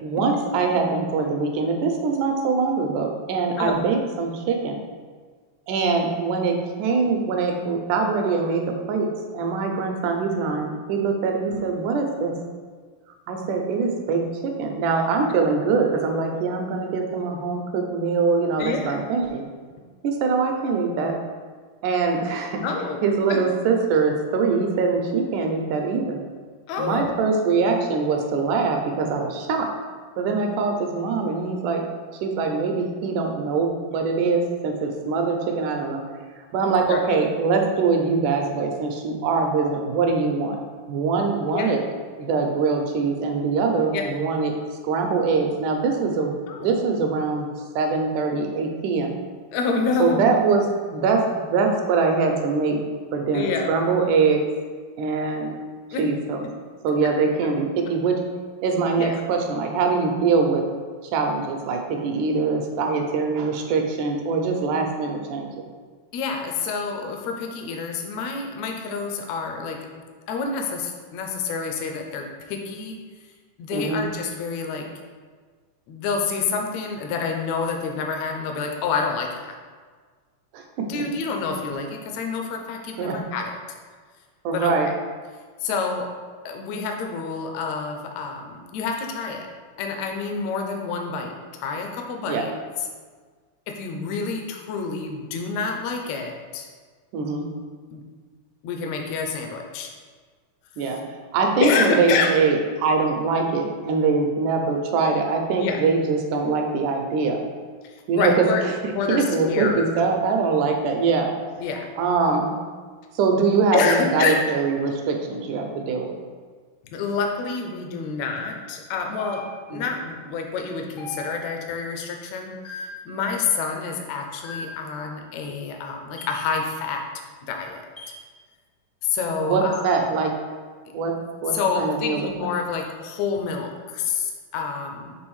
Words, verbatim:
Once I had them for the weekend, and this was not so long ago, and I Uh-huh. baked some chicken. And when it came when it w got ready and made the plates, and my grandson, he's nine, he looked at it, he said, "What is this?" I said, "It is baked chicken." Now I'm feeling good 'cause I'm like, "Yeah, I'm gonna give him a home-cooked meal," you know, that's what I'm Yeah. thinking. He said, "Oh, I can't eat that." And Oh. his little sister is three, he said, and she can't eat that either. My Oh. first reaction was to laugh because I was shocked, but then I called his mom and he's like she's like, "Maybe he don't know what it is since it's smothered chicken," I don't know. But I'm like, Right. "Okay, let's do it you guys' way since you are visiting, what do you want?" One Yeah. wanted the grilled cheese and the other Yeah. wanted scrambled eggs. Now this is a Oh. this is around seven thirty, eight PM. Oh, So no. that was that's that's what I had to make for dinner, Yeah. scrambled eggs and cheese toast. So yeah, they can be picky, which is my Yeah. next question, like, how do you deal with challenges like picky eaters, dietary restrictions, or just last-minute changes? Yeah, so for picky eaters, my my kiddos are, like I wouldn't necess necessarily say that they're picky, they are Mhm. just very, like they'll see something that I know that they've never had, and they'll be like, "Oh, I don't like that." "Dude, you don't know if you like it 'cause I know for a fact you've never Right. had it." But Right. okay. So, uh, we have the rule of, um, you have to try it, and I mean more than one bite. Try a couple Yeah. bites. If you really, truly do not like it Mhm. we can make you a sandwich. Yeah. I think when they say, "I don't like it," and they've never tried it, I think Yeah. they just don't like the idea. You know, Right, 'cause or or they're kids will pick and scared. stuff, "I don't like that." Yeah. Yeah. Um, so do you have any dietary restrictions you have to deal with? Luckily, we do not. Uh, well, Mm. not r like what you would consider a dietary restriction. My son is actually on a, um, like, a high-fat diet. So, What's that? um, Like, what i what so kind of deal think is that? more of, like, whole milks, um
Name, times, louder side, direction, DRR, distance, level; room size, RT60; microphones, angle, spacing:
voice 1, 0.0-4.8 5.7-9.1 9.3-12.4 13.3-19.4 20.0-21.2 21.8-22.6 23.0-26.2 26.8-29.7 30.2-31.8 32.2-36.0 36.4-40.6 40.9-41.8 42.2-44.5 44.8-46.3 46.6-47.5 47.8-49.1 50.0-52.8 53.1-54.4 55.0-55.5 56.0-56.4 56.8-58.2 58.6-60.6 61.0-65.5 73.7-74.1 80.5-80.9 83.0-83.2 84.4-84.9 92.3-92.4 97.1-97.5 100.8-101.0 101.3-107.4 108.1-108.5 108.8-111.3 112.0-112.5 113.2-116.1 119.7-119.8 129.4-130.3 130.9-131.1 131.4-132.3, right 4 dB, 80° right, 3 dB, 2.0 m, -23 dB
voice 2, 18.6-19.0 22.6-23.0 23.3-23.4 26.7-27.2 36.7-37.2 41.5-41.7 43.9-44.1 46.5-46.7 49.5-50.3 53.3-53.7 55.9-56.1 59.0-59.1 66.1-69.8 70.3-73.0 73.6-74.9 75.9-79.6 80.9-83.6 84.5-84.7 85.6-86.1 86.4-89.5 89.8-92.5 93.7-96.7 97.9-98.0 98.6-99.9 101.6-102.3 105.6-105.8 107.8-108.6 108.9-109.9 111.6-111.9 113.7-114.4 116.9-127.0 127.4-127.8 129.0-129.9 131.5-135.1, left 5 dB, 75° left, 3 dB, 1.6 m, -28 dB
sound 1, 119.2-119.9 121.0-121.6 122.6-123.1 124.4-124.9 126.2-126.4 128.0-128.2 129.7-129.9 131.5-131.7, left 1 dB, 55° left, 0.5 m, -38 dB
6.2 x 3.4 x 4.7 m, 1.5 s
omnidirectional pair, 3.8 m